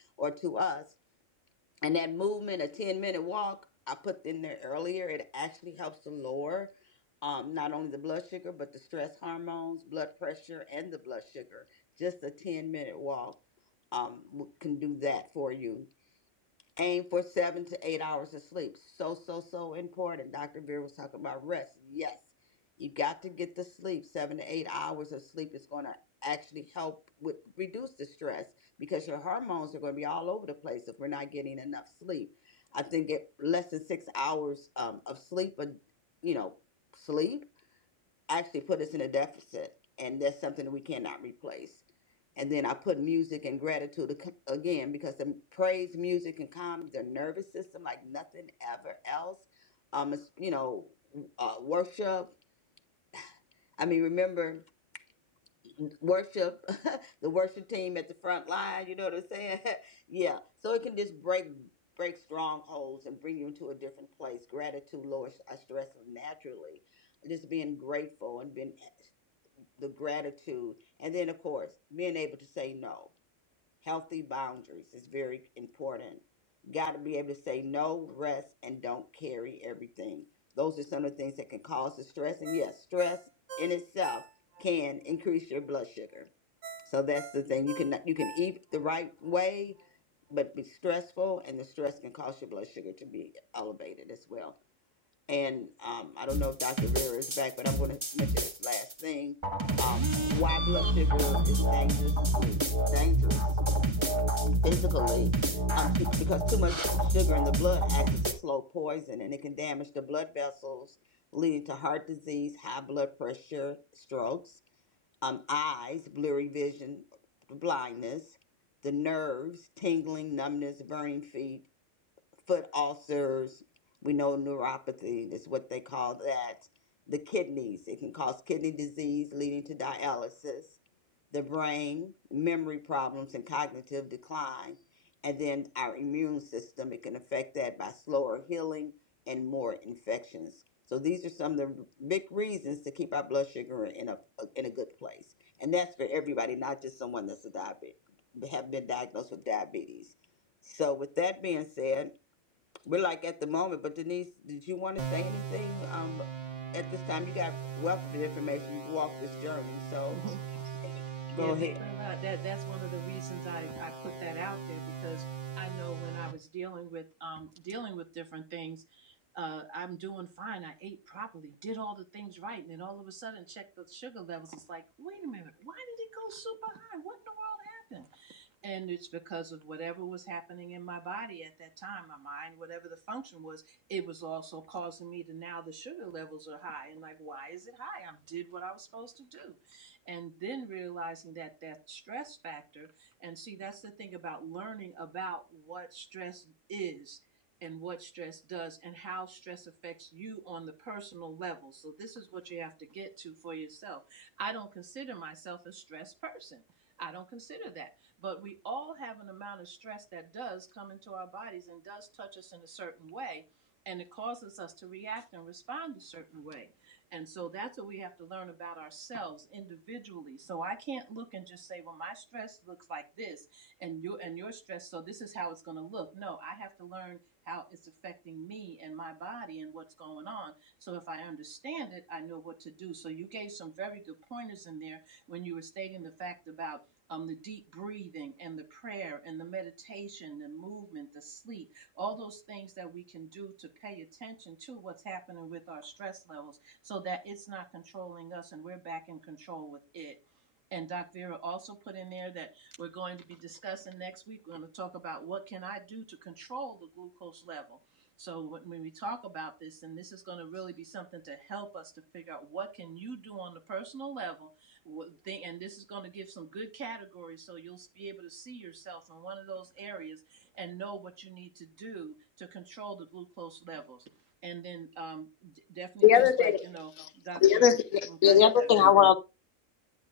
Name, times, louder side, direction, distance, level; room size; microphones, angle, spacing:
voice 1, 0.2-0.9 1.8-6.7 7.2-11.6 12.0-13.3 13.9-15.9 16.8-22.2 22.8-26.0 26.2-26.9 27.2-28.5 28.8-32.3 32.7-35.8 36.2-36.5 36.9-37.5 38.3-39.7 40.0-41.7 42.4-49.3 49.9-50.9 51.1-52.3 53.1-53.4 53.8-54.6 55.6-61.7 62.0-66.8 67.2-68.9 69.8-73.1 73.8-76.2 76.7-80.2 80.6-83.2 83.6-84.3 84.6-86.3 86.9-89.7 90.3-94.5 95.3-99.4 99.8-103.5 104.6-110.9 111.3-114.5 115.2-117.0 117.5-118.3 118.8-121.6 122.5-123.6 124.0-126.6 127.1-130.7 131.3-134.8 135.2-138.9 139.3-140.6 140.9-145.2 145.6-147.9 148.3-150.1 150.6-152.1 152.9-156.3 156.7-160.2 160.8-160.9 161.3-161.8, left 5 dB, 50° left, 0.6 m, -34 dB
Ringtone, 82.4-84.7 85.1-85.2 86.6-88.9 89.3-89.4, right 7 dB, 70° right, 1.2 m, -43 dB
sound 1, 96.3-99.0 99.4-108.3, right 1 dB, 20° right, 1.7 m, -28 dB
sound 2, 155.0-166.3, right 8 dB, 40° right, 1.9 m, -39 dB
voice 2, 160.1-161.0 161.4-165.3 165.6-197.2 197.6-206.6 207.0-213.4 213.9-227.2 227.4-236.8 237.1-250.2 250.7-274.1 274.4-277.7 278.0-278.9, right 5 dB, 85° right, 1.8 m, -42 dB
voice 3, 276.0-276.6 277.4-279.1, left 9 dB, 85° left, 1.1 m, -20 dB
11.0 x 9.1 x 2.5 m
omnidirectional pair, 1.3 m